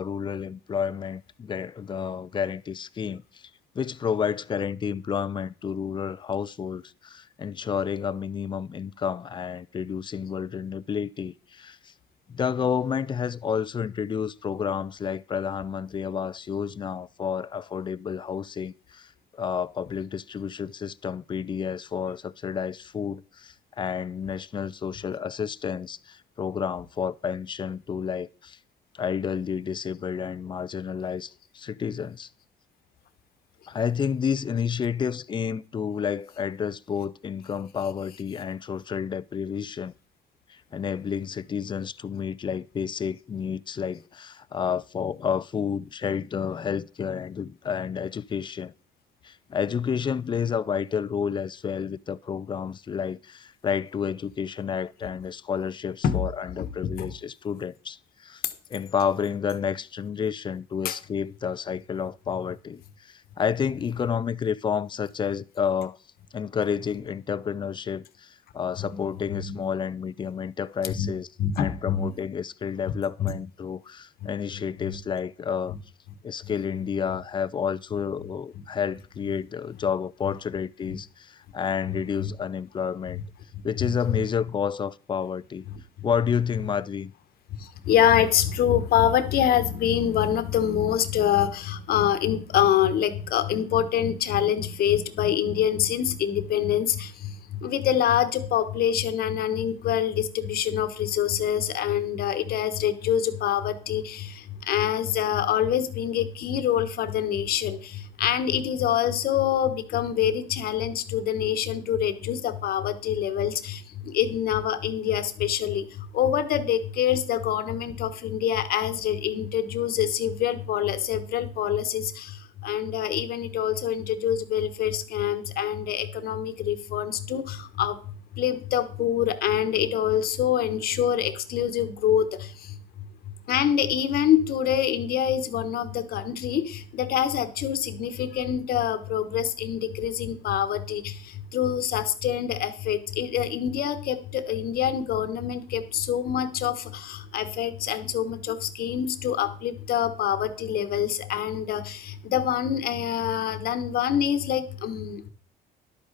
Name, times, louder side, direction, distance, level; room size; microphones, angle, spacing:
voice 1, 0.0-3.5 3.7-11.9 12.3-28.6 28.9-32.3 33.7-39.9 40.5-48.7 49.2-58.4 58.7-66.0 66.3-71.3 71.6-75.7 76.2-83.2 83.6-85.7 86.0-87.1, left 7 dB, 30° left, 0.4 m, -30 dB
voice 2, 56.6-57.1 58.4-58.5 60.8-61.0 68.8-69.7 70.8-71.1 71.4-72.1 73.2-73.3 74.2-75.0 76.4-76.5 79.2-79.4 79.8-79.9 80.2-80.4 80.9-81.0 81.9-82.3 83.1-83.2 83.8-84.2 85.7-86.1 86.6-86.7 87.6-155.3, left 10 dB, 65° left, 1.2 m, -26 dB
11.5 x 8.5 x 4.0 m
cardioid pair, 110°, 17 cm